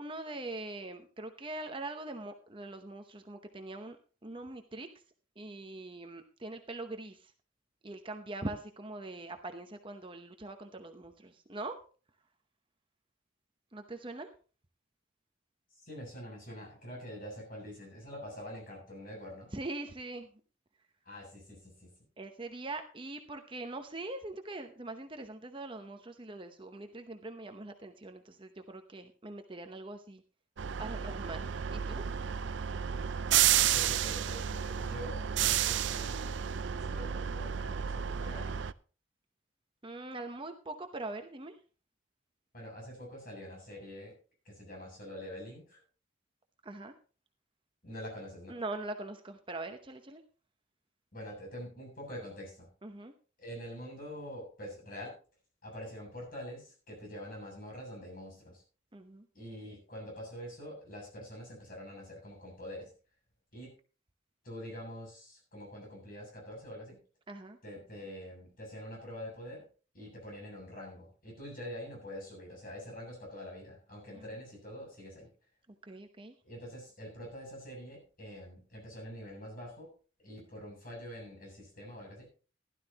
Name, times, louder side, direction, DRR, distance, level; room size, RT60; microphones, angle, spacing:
voice 1, 0.0-4.0 4.2-4.9 5.4-7.3 7.8-11.8 13.7-14.3 19.5-20.3 22.2-30.2 30.8-32.0 39.8-41.6 46.6-46.9 48.5-50.2 52.8-53.1 58.9-59.3 67.3-67.6 74.1-74.2 75.8-76.3, right 2 dB, 25° right, 6 dB, 0.9 m, -42 dB
voice 2, 15.8-19.5 21.1-21.9 33.6-36.4 36.8-38.6 42.5-44.2 44.4-45.8 47.8-48.5 51.1-52.7 53.4-55.1 55.6-58.6 59.3-62.9 63.5-63.7 64.4-67.0 67.6-69.7 69.9-75.3 76.4-79.9 80.2-82.3, equal, 45° left, 0 dB, 7.4 m, -45 dB
sound 1, 30.6-38.7, right 10 dB, 60° right, 0.4 m, -31 dB
16.0 x 12.0 x 2.9 m, 0.38 s
head